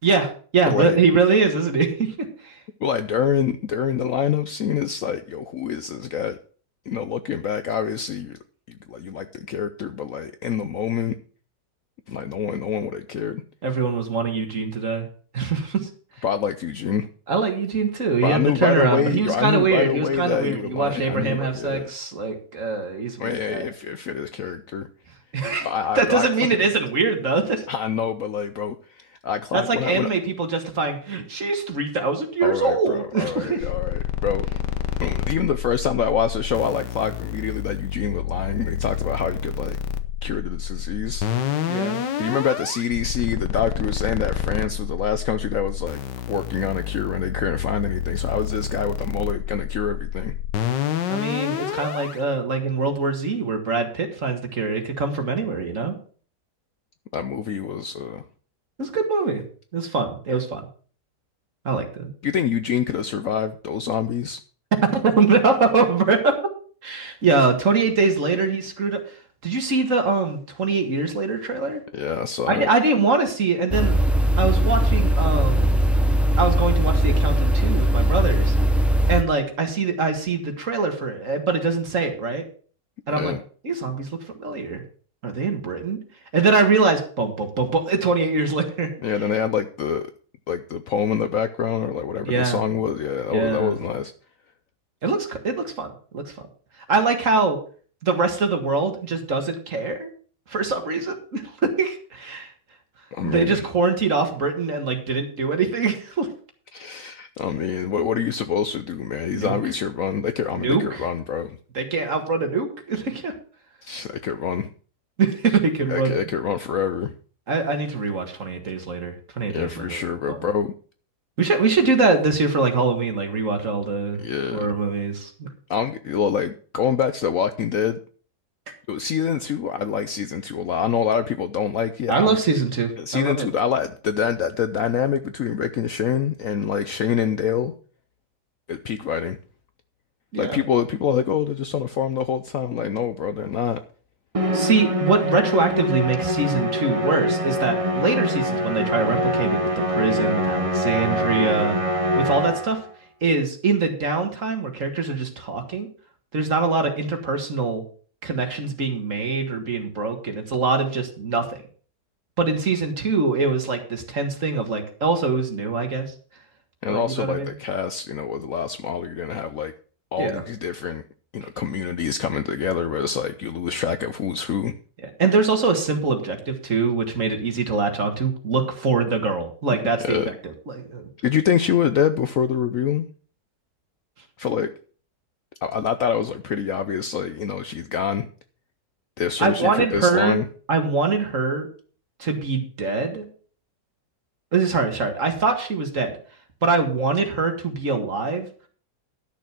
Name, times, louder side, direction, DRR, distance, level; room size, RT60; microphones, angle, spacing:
voice 1, 0.0-2.6 13.6-15.1 15.3-15.9 17.3-23.7 25.3-25.7 26.0-27.7 29.5-33.7 41.7-42.0 51.1-56.0 58.8-59.4 59.7-60.6 61.7-62.1 64.8-66.4 66.8-69.2 69.4-71.8 72.5-74.0 74.4-75.7 76.4-78.5 79.1-82.4 83.1-83.3 83.6-84.8 85.2-86.0 86.3-88.9 92.2-92.6 93.3-93.7 95.0-96.3 96.9-97.6 98.0-100.1 100.5-102.5 103.2-106.3 109.3-109.6 110.6-111.1 111.7-113.3 115.2-116.2 117.5-120.4 121.4-124.2 124.5-125.5 132.1-133.5 140.3-140.6 144.5-151.8 152.2-152.8 153.2-155.9 156.3-157.8 158.2-161.6 162.4-166.1 166.9-167.5 170.2-170.4 175.0-181.1 189.4-190.4 190.7-191.7 192.2-193.3 194.5-196.2 196.6-198.5, right 4 dB, 45° right, 5 dB, 2.1 m, -23 dB
voice 2, 0.7-1.0 2.8-6.4 6.9-8.4 8.9-11.2 12.1-13.4 16.2-17.1 18.2-21.9 23.2-24.9 25.6-26.3 26.6-26.7 27.7-30.1 32.4-34.5 35.0-39.8 40.2-41.3 42.2-46.0 46.3-50.3 57.1-58.2 62.2-64.4 71.9-72.7 83.2-83.4 89.0-90.1 90.5-94.1 103.1-103.6 106.7-111.6 113.8-114.7 115.9-117.1 119.5-120.7 124.2-124.7 125.7-128.0 128.9-132.4 133.0-137.7 138.7-139.4 140.4-143.8 166.8-169.7 170.1-171.0 171.3-174.7 180.0-180.3 181.2-183.1 184.4-184.7 185.6-188.3 189.2-190.4, left 8 dB, 65° left, 10 dB, 0.9 m, -25 dB
sound 1, 33.6-52.2, left 10 dB, 85° left, 1.5 m, -28 dB
sound 2, 73.7-79.2, equal, ahead, 0.3 m, -19 dB
Musical instrument, 144.3-152.9, equal, 25° right, 0.8 m, -24 dB
12.0 x 6.6 x 6.0 m, 0.42 s
omnidirectional pair, 1.9 m